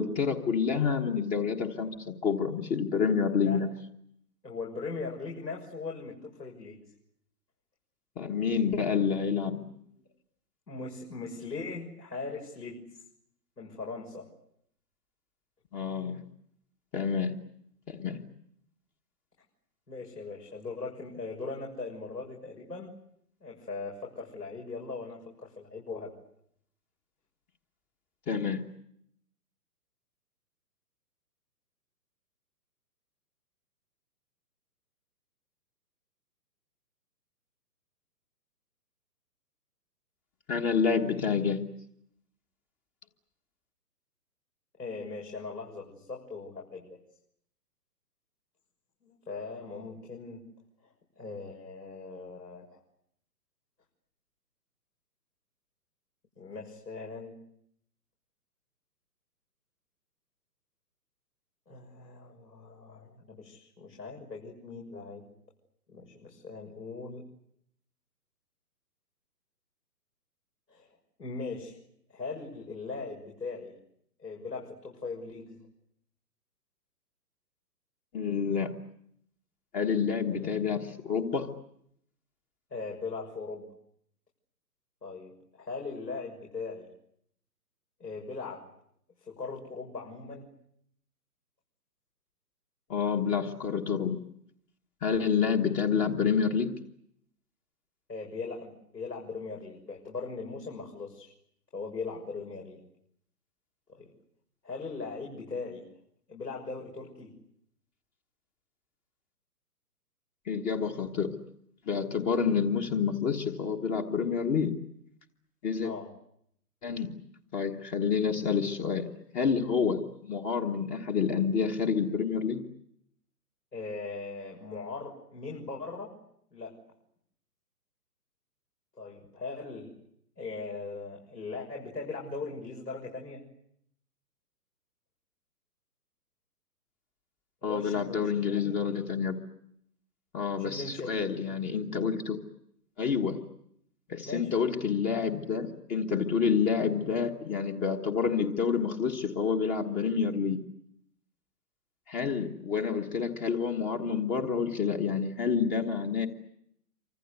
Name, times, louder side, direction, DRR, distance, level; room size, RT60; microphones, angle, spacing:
voice 1, 0.0-3.7 8.2-9.7 15.7-16.2 16.9-17.4 17.9-18.2 28.3-28.7 40.5-41.7 78.1-78.8 79.7-81.5 92.9-94.2 95.0-96.7 110.5-111.3 111.9-114.7 115.6-115.9 116.8-117.1 117.5-119.1 119.3-122.6 137.6-139.4 140.3-142.4 143.0-143.5 144.1-150.6 152.1-156.3, left 6 dB, 15° left, 4 dB, 1.3 m, -28 dB
voice 2, 4.4-6.8 10.7-12.8 13.6-14.3 19.9-22.9 23.4-26.1 44.8-47.0 49.0-50.4 51.2-52.8 56.4-57.3 61.7-65.3 65.9-67.2 70.7-70.9 71.2-71.8 72.1-73.7 74.2-75.6 80.3-80.5 82.7-83.6 85.0-86.9 88.0-88.6 89.2-90.5 98.1-101.3 101.7-102.8 103.9-104.1 104.6-105.9 106.3-107.3 115.8-116.1 123.7-126.1 126.5-126.8 129.0-129.9 130.4-133.4 137.6-138.8 140.6-141.2 144.2-144.5, left 4 dB, 85° left, -1 dB, 6.6 m, -39 dB
28.0 x 25.0 x 8.1 m, 0.73 s
figure-of-eight pair, 130°, 49 cm